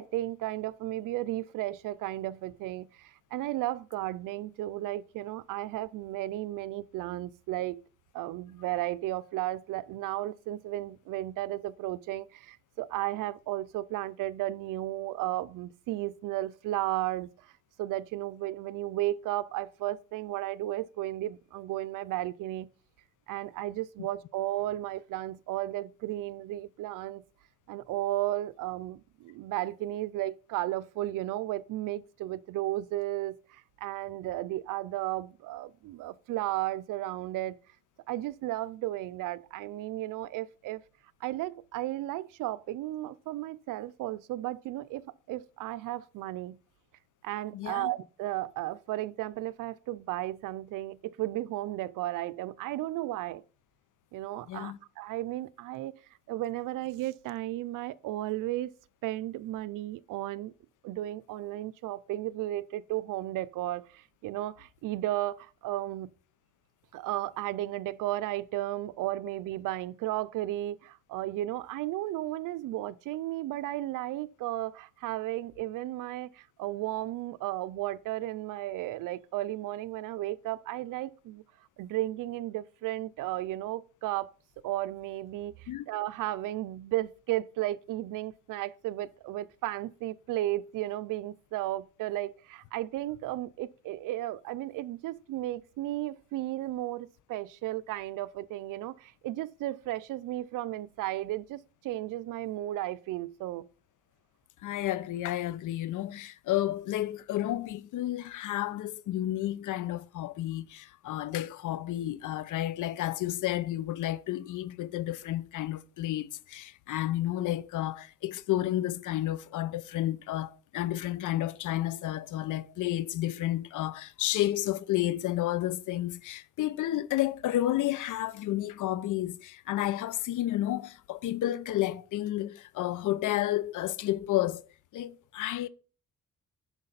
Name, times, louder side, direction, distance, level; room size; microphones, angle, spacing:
voice 1, 0.0-7.8 8.1-17.5 17.8-22.7 23.3-27.2 27.7-37.5 38.1-40.8 41.2-46.6 47.2-53.4 54.1-55.9 56.3-58.7 59.0-60.5 60.8-66.1 66.9-81.4 81.8-84.3 84.6-103.7, right 15 dB, 90° right, 0.5 m, -34 dB
voice 2, 47.5-47.9 54.5-54.8 85.7-85.9 104.6-134.6 134.9-135.7, left 14 dB, 75° left, 0.7 m, -31 dB
9.8 x 6.0 x 4.0 m
cardioid pair, 90°, 31 cm